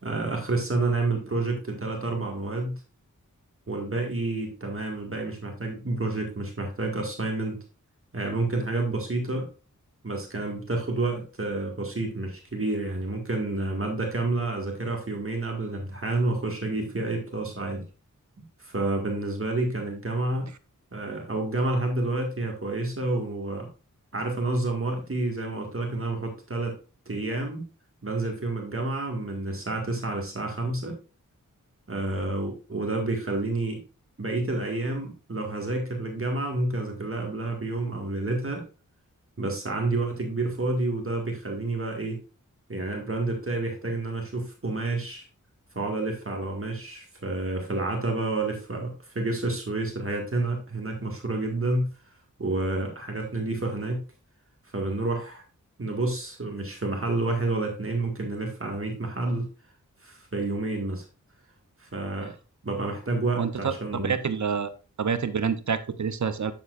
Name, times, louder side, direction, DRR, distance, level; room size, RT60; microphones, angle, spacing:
voice 1, 0.0-2.8 3.7-7.6 8.1-9.5 10.0-17.9 18.6-20.5 20.9-23.7 24.1-26.8 27.1-27.6 28.0-31.0 31.9-33.8 34.2-38.7 39.4-42.2 42.7-45.3 45.7-51.9 52.4-54.0 54.7-55.4 55.8-59.5 60.0-61.0 61.8-62.3 62.6-64.2, right 2 dB, 40° right, 1 dB, 2.0 m, -29 dB
voice 2, 63.4-63.7 64.0-64.7 65.0-66.5, right 6 dB, 60° right, 11 dB, 0.8 m, -27 dB
8.8 x 7.2 x 2.5 m, 0.34 s
wide cardioid pair, 75°, 32 cm